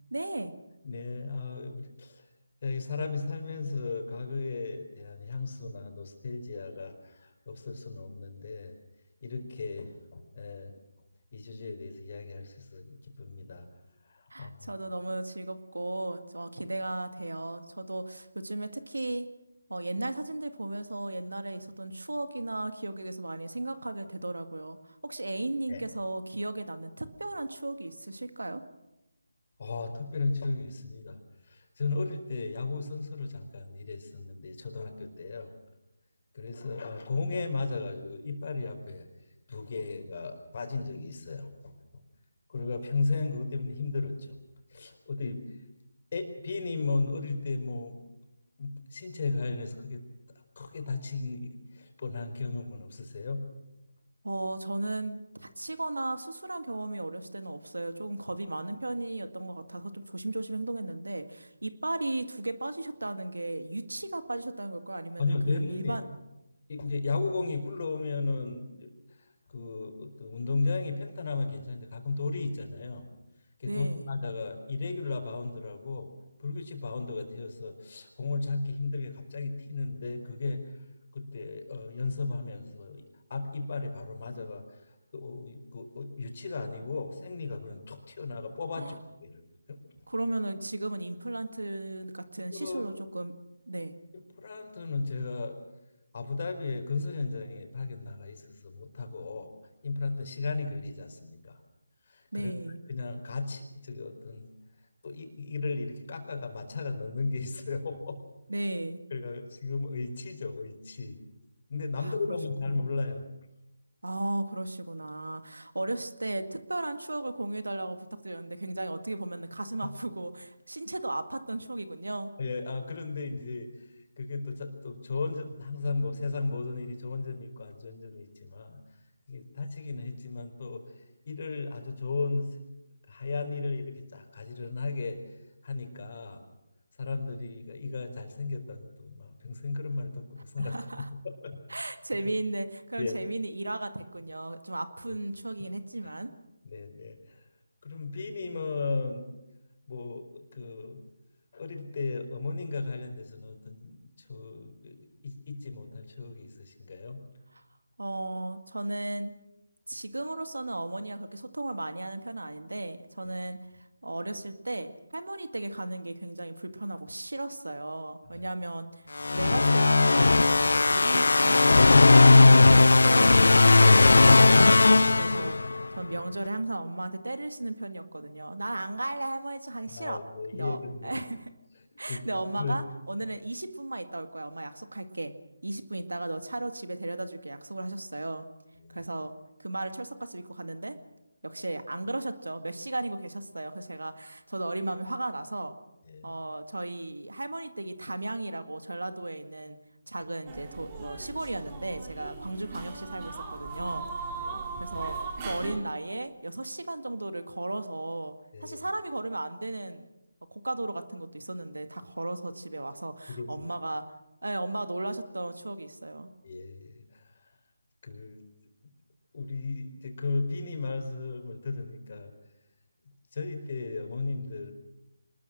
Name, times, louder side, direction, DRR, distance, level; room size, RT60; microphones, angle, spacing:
voice 1, 0.1-0.5 14.3-19.3 19.7-28.6 54.2-66.0 73.7-74.1 88.8-89.0 90.1-93.3 93.7-94.0 102.3-102.8 108.5-109.0 112.0-112.8 114.0-122.3 140.6-141.1 141.7-146.3 157.5-157.6 158.0-159.3 159.9-168.9 169.3-174.4 175.2-175.6 175.9-180.2 180.5-181.5 182.0-185.3 185.6-188.4 188.9-189.3 189.6-191.0 191.4-195.7 196.2-199.8 200.1-204.1 204.8-208.3 208.6-210.1 210.5-214.0 214.4-216.3, right 2 dB, 85° right, 9 dB, 2.0 m, -35 dB
voice 2, 0.8-2.2 2.6-8.7 9.2-10.7 11.3-13.7 14.1-14.7 25.7-25.9 29.6-31.2 31.5-35.5 36.3-39.1 39.5-41.7 42.5-44.4 44.7-45.4 46.1-48.0 48.6-50.0 50.6-53.5 65.2-66.1 66.7-68.9 69.5-73.1 73.6-76.1 76.4-80.6 81.1-83.0 83.3-84.6 85.1-89.4 89.7-89.8 92.5-92.9 94.1-95.6 96.1-99.5 99.8-101.6 102.1-102.5 102.9-104.5 105.0-108.2 109.1-111.2 111.7-113.2 119.8-119.9 122.4-123.7 124.2-128.8 129.3-132.6 133.1-135.4 135.6-136.4 137.0-141.6 142.1-142.3 143.0-143.1 145.1-145.2 146.0-146.1 146.6-147.4 147.8-149.4 149.9-151.0 151.5-157.2 163.2-163.3 168.3-168.5 179.9-181.2 181.9-182.7 188.8-189.0 196.1-196.3 204.4-204.8 208.5-208.8 213.3-213.7 216.4-217.3 218.0-218.4 218.8-218.9 219.3-222.3 223.3-224.7, left 3 dB, 45° left, 5 dB, 4.4 m, -35 dB
sound 1, 169.2-175.9, left 3 dB, 70° left, 0.7 m, -18 dB
sound 2, 200.5-205.8, right 4 dB, 25° right, 3.4 m, -38 dB
25.0 x 21.0 x 6.4 m, 0.93 s
figure-of-eight pair, 160°, 0 cm